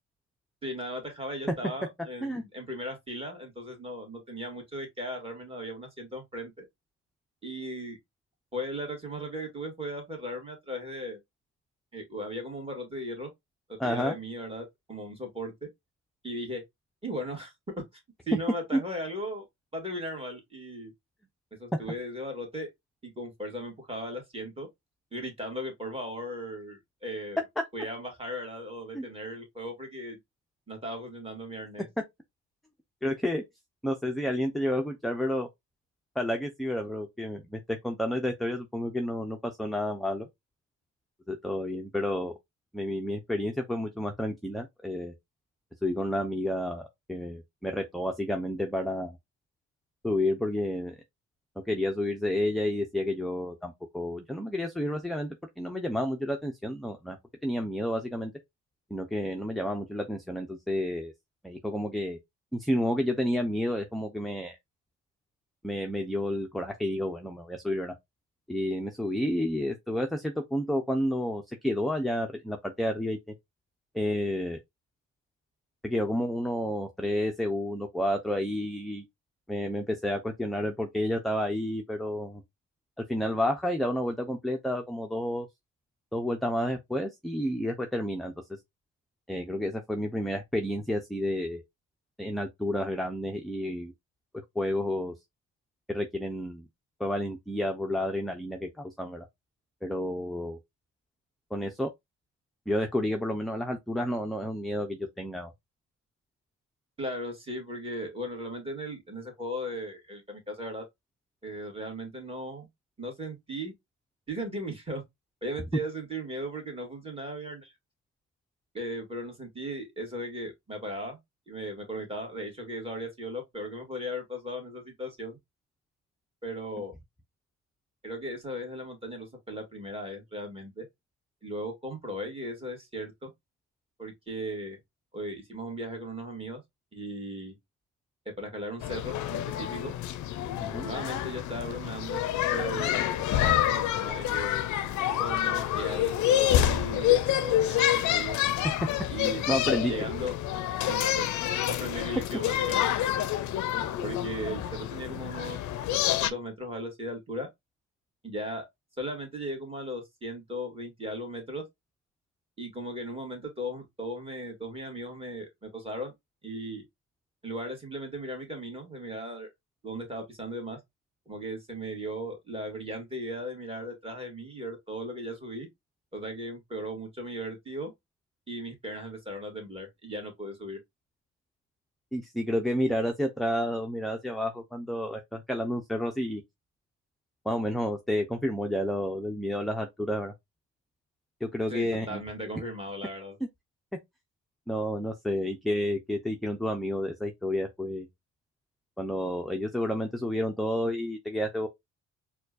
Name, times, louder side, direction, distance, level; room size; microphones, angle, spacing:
voice 1, 0.6-6.6 7.4-8.0 8.5-11.2 11.9-13.3 13.8-15.7 16.2-16.6 17.0-17.5 18.3-19.4 19.7-20.9 21.6-22.7 23.0-24.7 25.1-27.4 27.7-30.2 30.7-31.9 107.0-110.8 111.4-112.7 113.0-113.7 114.3-115.0 115.4-117.7 118.7-121.2 121.5-125.4 126.4-126.9 128.0-130.8 131.4-133.3 134.0-134.8 135.1-136.6 136.9-137.5 138.4-139.9 140.8-142.2 142.5-144.7 145.2-148.4 149.1-149.5 149.9-150.3 150.9-151.3 151.6-153.1 154.0-155.6 155.9-157.5 158.2-158.7 159.0-161.6 162.6-166.1 166.4-166.8 167.4-169.5 169.8-170.8 171.3-175.7 176.1-177.9 178.5-180.8 191.7-193.3, equal, 20° right, 1.8 m, -37 dB
voice 2, 13.8-14.2 18.7-18.8 28.9-29.1 33.0-33.4 33.8-35.5 36.2-40.3 41.3-42.3 42.7-45.1 45.8-49.2 50.0-50.9 51.7-57.2 57.4-58.3 58.9-61.1 61.4-62.2 62.5-64.6 65.6-67.9 68.5-73.2 73.9-74.6 75.8-79.0 79.5-82.4 83.1-85.5 86.1-88.3 89.3-91.6 92.2-93.9 94.6-95.1 95.9-96.7 97.0-99.3 99.8-100.6 101.5-101.9 102.7-105.5 140.6-140.9 149.5-149.9 182.1-186.4 187.5-190.3 191.4-192.2 194.7-198.1 199.0-201.7, left 1 dB, ahead, 0.5 m, -30 dB
sound 1, 138.8-156.3, left 12 dB, 70° left, 0.5 m, -27 dB
4.3 x 2.3 x 2.4 m
cardioid pair, 90°, 30 cm